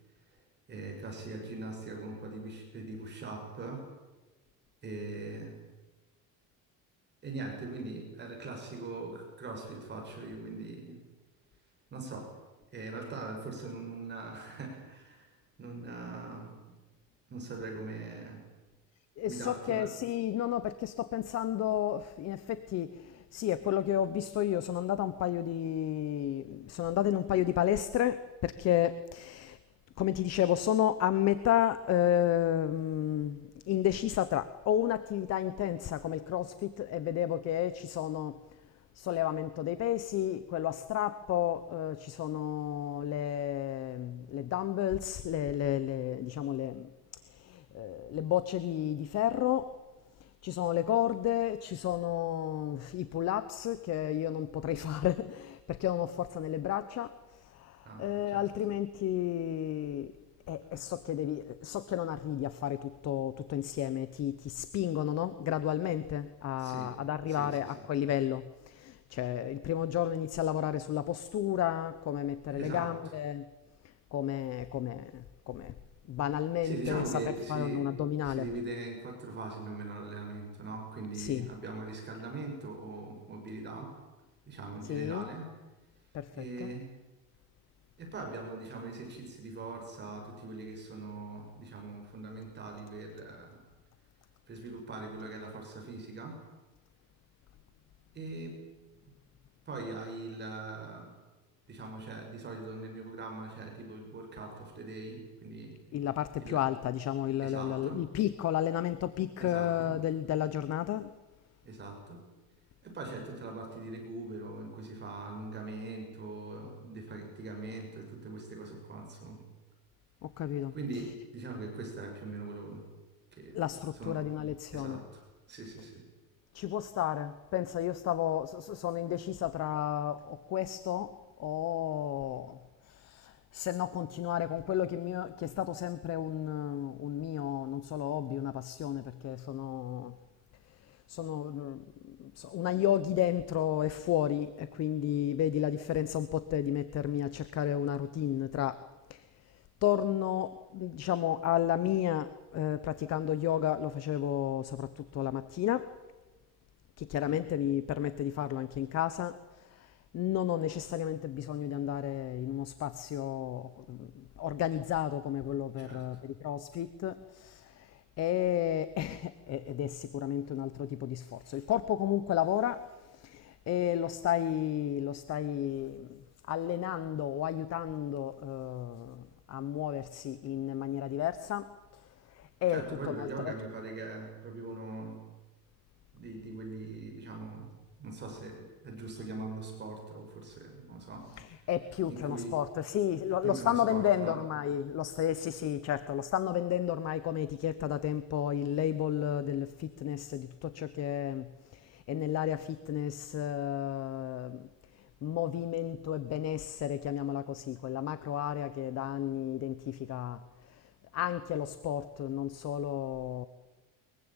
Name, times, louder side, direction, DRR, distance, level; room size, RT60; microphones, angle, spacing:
voice 1, 0.7-3.9 4.8-5.6 7.2-11.0 11.9-12.3 12.7-15.3 15.6-16.6 17.3-18.5 19.3-19.9 57.8-58.4 66.6-66.9 67.3-67.8 72.4-72.9 76.6-77.9 78.2-83.9 84.5-85.5 86.3-86.9 88.0-93.6 94.5-96.4 98.1-98.7 99.7-101.1 101.7-105.8 106.4-106.7 107.4-108.0 109.4-110.0 111.6-112.3 112.8-119.5 120.7-122.9 123.3-123.6 124.0-124.3 124.7-125.2 125.5-126.0 157.2-157.4 165.8-166.1 182.7-185.2 186.1-187.7 188.0-191.3 192.1-192.6 193.4-194.4, right 3 dB, 30° right, 2 dB, 6.6 m, -41 dB
voice 2, 19.2-29.6 30.0-38.4 38.9-46.9 47.3-49.7 50.2-60.1 60.5-73.4 74.1-75.7 76.1-77.1 77.5-78.5 81.1-81.5 84.8-85.3 86.1-86.7 105.9-111.1 120.2-121.1 123.5-125.0 125.8-125.9 126.5-132.6 132.8-140.2 140.7-148.8 149.1-155.9 157.0-183.5 191.2-213.5, left 11 dB, 45° left, 14 dB, 1.0 m, -32 dB
23.0 x 22.5 x 9.0 m, 1.2 s
cardioid pair, 165°, 36 cm